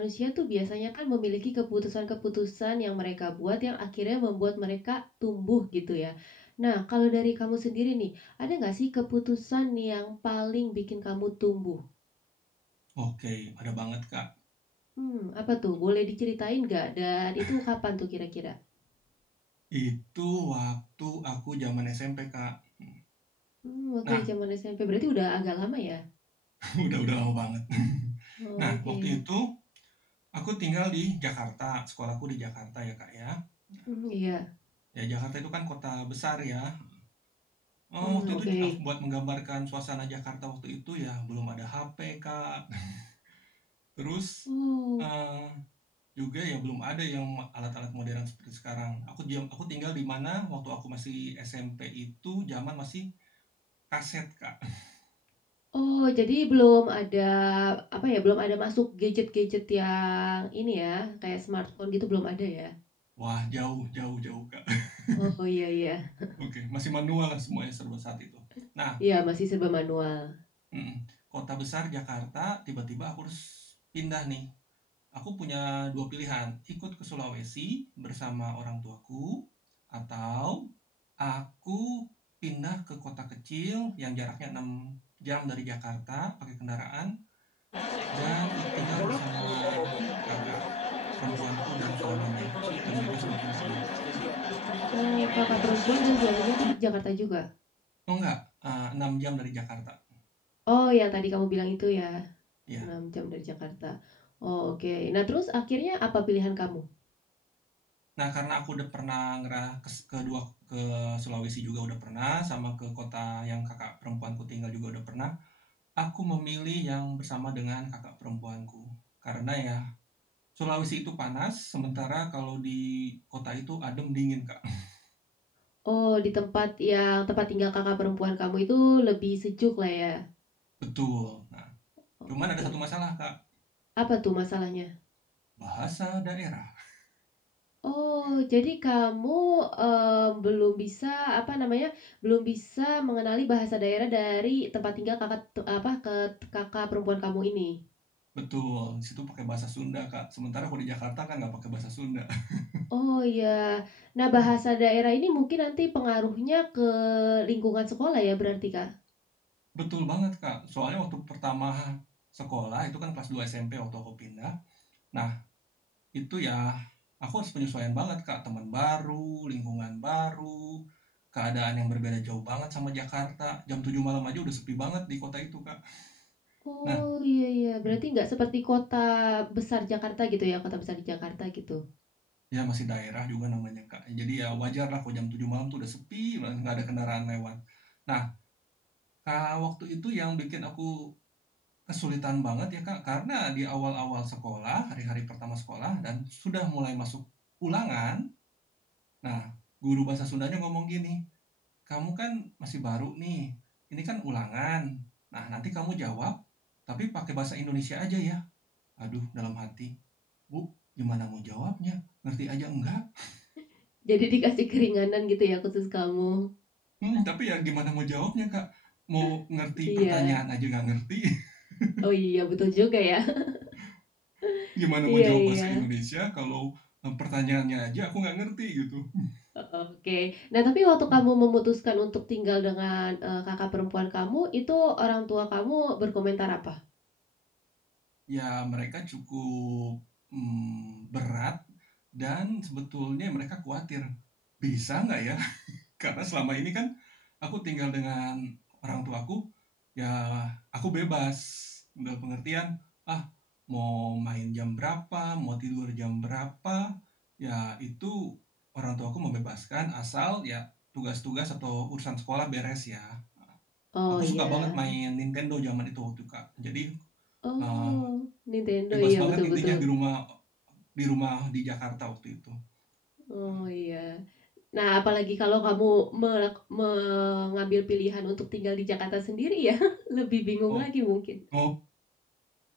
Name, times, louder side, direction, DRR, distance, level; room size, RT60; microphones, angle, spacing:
voice 1, 0.0-11.8 15.0-18.5 23.6-26.0 28.4-29.2 33.9-34.5 38.0-38.8 44.5-45.1 55.7-62.7 65.2-66.3 68.6-68.7 69.0-70.4 94.9-97.4 100.7-102.3 102.8-104.0 104.4-106.8 125.8-130.2 132.2-132.7 134.0-134.9 137.8-145.4 145.7-147.8 152.9-158.9 176.7-181.8 214.0-216.5 219.2-219.3 219.9-220.4 222.0-223.4 224.4-224.8 225.1-225.9 229.7-236.8 263.9-265.0 267.4-269.9 273.3-274.2 274.7-281.4, left 4 dB, 55° left, 3 dB, 0.9 m, -27 dB
voice 2, 13.0-14.2 17.4-17.7 19.7-22.5 22.8-23.0 24.0-24.3 26.6-29.5 30.3-33.4 33.7-33.8 34.9-36.8 37.9-43.4 44.0-44.5 45.0-45.6 46.2-53.1 53.9-55.0 63.2-65.3 66.4-68.4 68.7-69.0 70.7-71.0 71.3-74.5 75.1-79.4 79.9-80.7 81.2-82.0 82.4-87.2 88.1-90.0 90.3-90.6 91.2-92.6 92.8-94.1 98.1-99.9 102.7-102.9 108.2-110.4 110.7-115.3 116.0-117.9 118.2-118.9 119.2-119.9 120.6-125.0 130.8-131.6 132.3-133.3 135.6-137.0 148.3-152.8 154.4-154.5 159.7-162.0 162.3-164.5 165.1-165.4 166.1-166.9 167.2-170.8 171.3-176.2 176.8-177.0 177.8-178.0 182.5-187.6 188.1-188.3 189.3-191.1 191.9-197.2 197.6-198.2 199.2-199.5 199.8-201.2 201.9-203.5 203.9-205.0 205.3-206.3 206.9-208.4 209.0-209.9 210.5-210.6 211.0-212.0 212.2-213.4 217.0-218.8 219.1-221.9 223.8-223.9 224.8-226.7 227.0-229.3 231.1-231.2 238.3-240.0 240.3-241.5 242.1-244.1 244.6-248.5 248.8-249.4 250.0-252.7 253.1-253.2 253.7-256.9 257.4-258.3 258.7-260.6 260.9-263.2 264.1-266.9 267.6-268.1 268.9-270.2 270.7-272.6 273.4-273.7 280.7-280.8 281.5-281.7, right 3 dB, 90° right, 4 dB, 0.9 m, -33 dB
sound 1, 87.7-96.7, left 5 dB, 40° left, 0.4 m, -33 dB
3.7 x 2.5 x 2.3 m, 0.24 s
cardioid pair, 80°, 16 cm